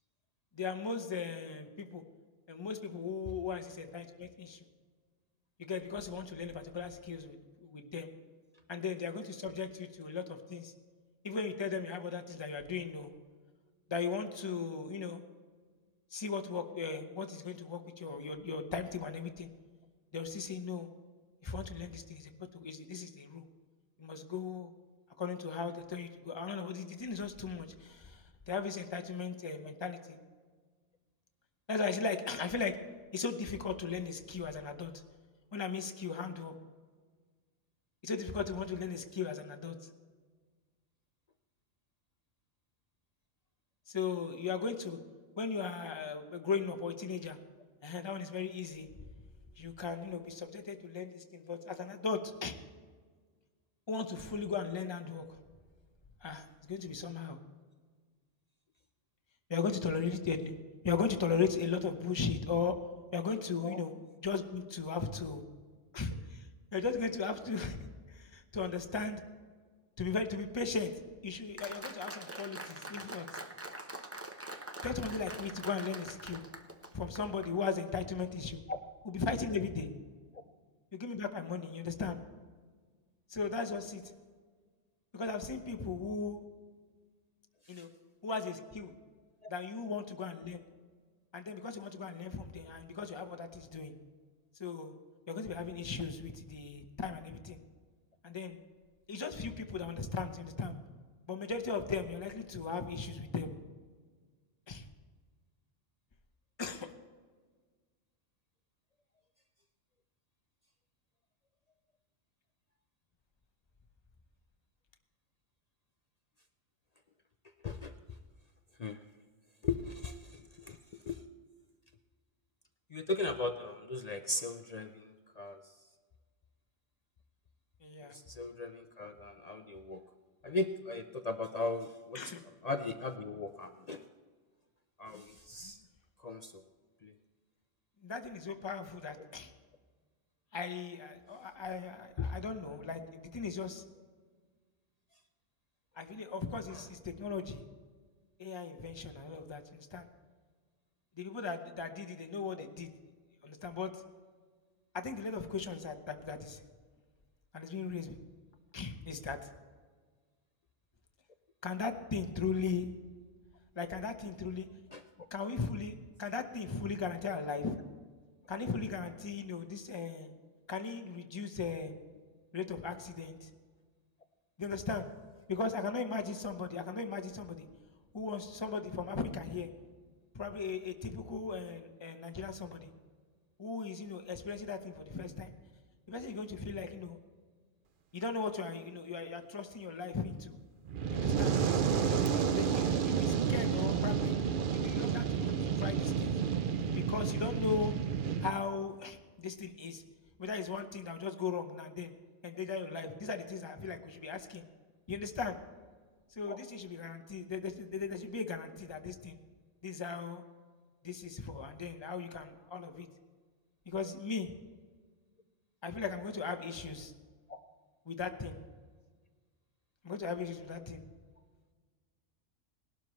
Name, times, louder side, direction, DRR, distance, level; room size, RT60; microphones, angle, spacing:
voice 1, 0.5-2.0 2.5-4.6 5.6-8.1 8.7-10.7 11.2-13.1 13.9-15.2 16.1-19.5 20.1-20.9 21.4-23.5 24.0-24.7 25.2-30.2 31.7-32.8 33.1-34.9 35.5-36.5 38.0-39.9 43.9-45.0 45.4-47.4 47.8-48.9 49.6-52.6 53.9-55.3 56.2-57.4 59.5-60.5 60.8-62.8 63.1-65.4 65.9-67.8 68.1-69.2 70.0-70.9 71.2-73.4 74.8-76.4 76.9-78.6 79.0-79.9 80.9-82.2 83.3-84.1 85.1-86.4 87.7-87.9 88.2-88.9 89.5-90.6 91.3-93.9 94.6-94.9 95.3-97.6 98.2-98.6 99.1-100.8 101.3-103.5 104.7-104.9 106.6-107.0 127.8-128.2 132.1-132.4 138.0-139.5 140.5-143.8 146.0-147.6 148.4-150.1 151.2-152.9 153.4-154.0 154.9-156.6 157.5-158.2 158.7-159.5 161.6-162.9 163.8-164.7 165.3-167.8 168.5-170.3 170.7-171.9 172.5-173.5 174.6-175.1 175.5-177.7 178.1-179.7 180.3-182.9 183.6-185.5 186.1-187.2 188.1-190.5 191.1-191.5 192.0-194.4 194.7-196.4 196.9-197.9 198.4-200.0 200.4-202.1 202.4-204.7 205.1-205.6 206.3-209.4 209.8-210.4 211.0-213.1 213.9-214.5 215.8-217.1 218.1-218.6 220.0-221.0, left 5 dB, 25° left, 6 dB, 0.8 m, -37 dB
Applause, 71.6-77.5, right 1 dB, 15° right, 0.7 m, -45 dB
voice 2, 119.6-121.2 122.9-125.6 128.1-130.0 130.4-132.2 132.6-134.0 135.0-135.8 136.2-136.6 137.0-137.1 142.2-142.3 164.9-165.0 206.5-206.6 217.5-217.6, left 3 dB, 50° left, 8 dB, 0.4 m, -37 dB
Fire, 190.9-198.5, right 7 dB, 55° right, 0.7 m, -30 dB
19.5 x 12.0 x 3.1 m, 1.5 s
omnidirectional pair, 1.3 m